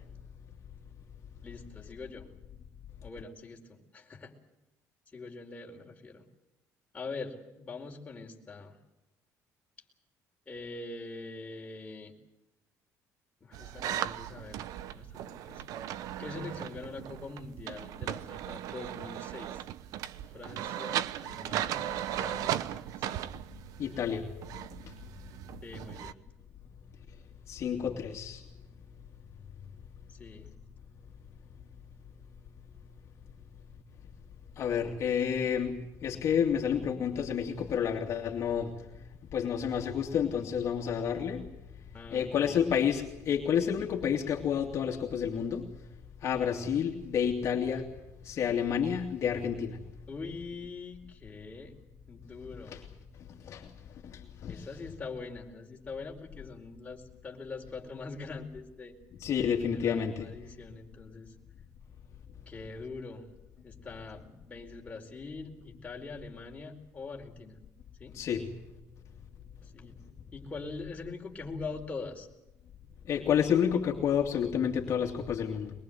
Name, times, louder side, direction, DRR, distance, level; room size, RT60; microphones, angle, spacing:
voice 1, 1.4-2.3 3.0-4.3 5.1-6.2 6.9-8.7 10.5-12.1 13.4-14.6 14.9-15.7 16.2-19.6 20.3-22.6 22.9-23.2 25.6-26.2 30.1-30.5 41.9-42.6 50.1-51.7 52.1-52.8 54.5-58.9 59.7-61.3 62.5-63.2 63.6-67.6 68.0-68.2 69.6-72.3, left 3 dB, 20° left, 0 dB, 4.5 m, -43 dB
sound 1, 13.5-26.1, right 11 dB, 75° right, 0.9 m, -37 dB
voice 2, 23.8-24.2 27.5-28.4 34.6-35.7 36.0-38.7 39.3-41.4 42.1-45.6 46.2-47.9 48.2-49.8 52.7-52.8 53.5-53.6 54.4-54.6 59.2-60.3 68.1-68.5 73.1-75.7, left 8 dB, 50° left, 1 dB, 2.6 m, -29 dB
23.0 x 22.0 x 7.9 m, 0.95 s
cardioid pair, 140°, 6 cm